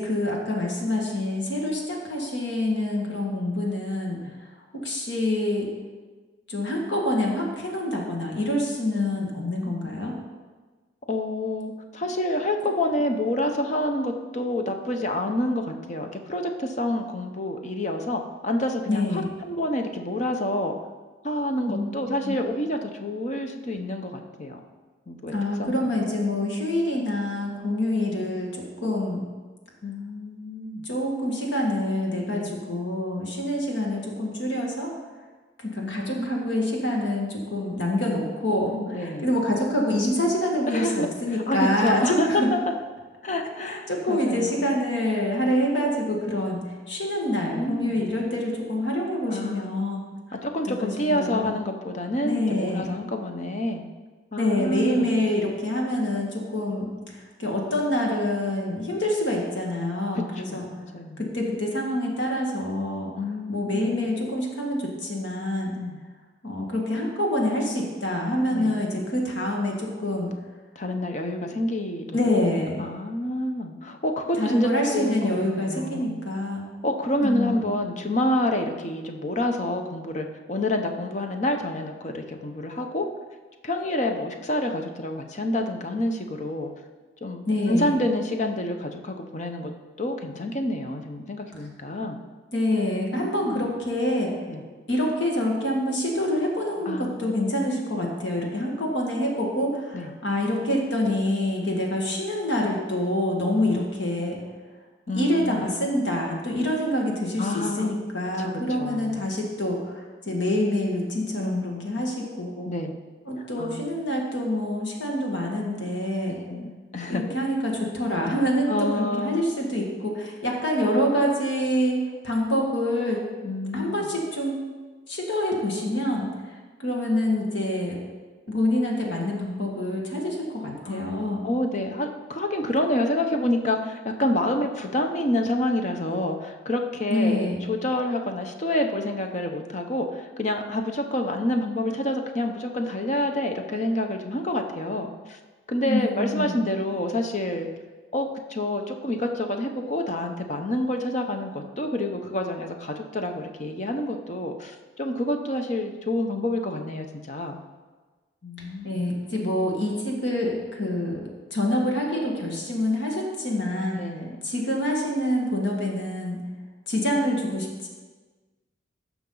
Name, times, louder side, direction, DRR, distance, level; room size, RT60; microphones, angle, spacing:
voice 1, 0.0-4.2 4.8-5.7 6.5-10.1 18.9-19.3 21.6-21.9 22.2-22.4 25.3-29.2 30.8-34.9 35.6-42.5 43.7-50.0 50.6-51.5 52.2-52.9 54.4-60.6 61.2-63.1 63.5-65.7 66.4-70.3 72.1-72.9 74.4-76.6 77.2-77.7 87.5-88.0 92.5-94.4 94.9-104.4 105.1-112.7 113.3-116.4 117.1-122.0 122.2-123.3 123.7-124.5 125.1-126.3 126.8-128.0 128.5-131.5 137.1-137.6 145.9-146.6 158.8-161.2 161.5-164.0 164.4-166.4 166.9-167.9, left 1 dB, 75° left, -1 dB, 1.8 m, -26 dB
voice 2, 8.9-9.3 9.6-9.9 11.1-20.7 21.2-24.6 25.1-25.3 25.6-25.7 28.1-28.3 29.8-30.8 32.3-32.5 35.8-36.4 38.7-39.2 40.7-42.6 43.2-44.8 47.4-48.1 49.3-49.9 50.3-53.8 54.3-55.2 60.1-61.2 63.2-64.0 65.7-66.0 68.5-68.8 70.8-76.2 76.8-83.1 83.6-86.7 87.2-87.4 87.7-89.7 90.0-92.2 93.0-93.6 94.5-94.6 96.9-97.4 99.9-100.1 105.1-105.7 107.4-107.9 108.4-108.5 108.8-109.2 111.3-112.1 112.6-113.0 113.4-113.9 116.5-117.2 118.7-119.5 123.4-124.1 130.8-137.4 137.7-145.4 145.7-147.7 148.1-157.6 158.4-159.0 164.0-164.4, left 1 dB, 40° left, 5 dB, 0.8 m, -28 dB
15.0 x 6.0 x 3.9 m, 1.3 s
head